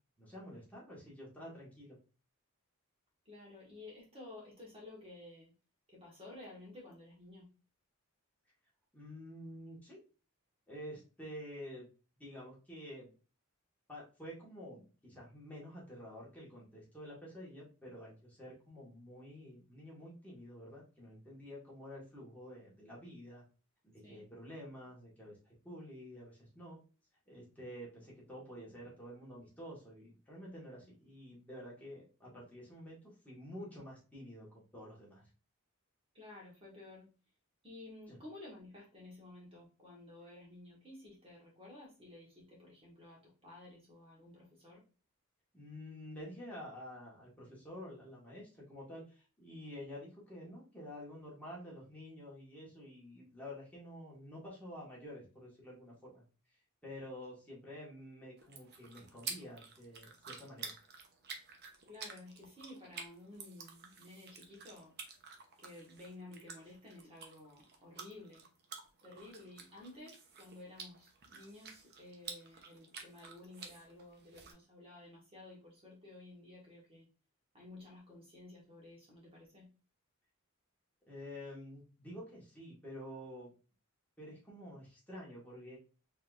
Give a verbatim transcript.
no se va a molestar, pues si yo estaba tranquilo. Claro, ¿y esto, esto es algo que, que pasó realmente cuando eras niño? Mm, sí, este, digamos que pa- fue como quizás menos aterrador que el contexto de la pesadilla, pero al yo ser como muy, un niño muy tímido, ¿verdad? Que no entendía cómo era el flujo de, de la vida, de que hay Sí, problemas, de que a veces hay bullying, a veces no. Este, pensé que todo podía ser todo el mundo amistoso y realmente no era así. Y de verdad que a partir de ese momento fui mucho más tímido con todos los demás. claro, fue peor. ¿Y mm, Sí. cómo lo manejaste en ese momento cuando eras niño? ¿Qué hiciste? ¿Recuerdas? ¿Y le dijiste, por ejemplo, a tus padres o a algún profesor? Mm, Le dije a- a- al profesor, a la maestra como tal, y ella dijo que no, que era algo normal de los niños y eso, y la verdad es que no, no pasó a mayores, por decirlo de alguna forma, pero siempre me como que me escondía de cierta manera. Claro, es que sí, para un nene chiquito que vengan y te molesten es algo horrible, terrible. Y antes, cuando éramos niños, eh, el tema del bullying era algo de lo que no se hablaba demasiado y por suerte hoy en día creo que hay mucha más conciencia sobre eso, ¿no te parece? Em, digo que sí, pero, pero es como extraño, porque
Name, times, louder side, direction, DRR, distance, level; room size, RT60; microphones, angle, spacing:
voice 1, 0.2-2.0 8.9-10.0 10.7-11.9 12.2-13.1 13.9-23.4 23.8-26.8 27.3-35.3 38.1-38.2 45.5-56.2 56.8-60.8 81.1-83.5 84.2-85.8, equal, 5° left, -6 dB, 1.7 m, -49 dB
voice 2, 3.2-5.5 5.9-7.5 24.0-24.2 36.1-37.1 37.6-44.8 61.9-64.9 65.6-68.5 69.0-77.1 77.5-79.7, left 2 dB, 25° right, -2 dB, 1.4 m, -53 dB
sound 1, 58.4-74.5, right 5 dB, 50° right, 0.8 m, -50 dB
4.5 x 3.7 x 2.5 m, 0.35 s
head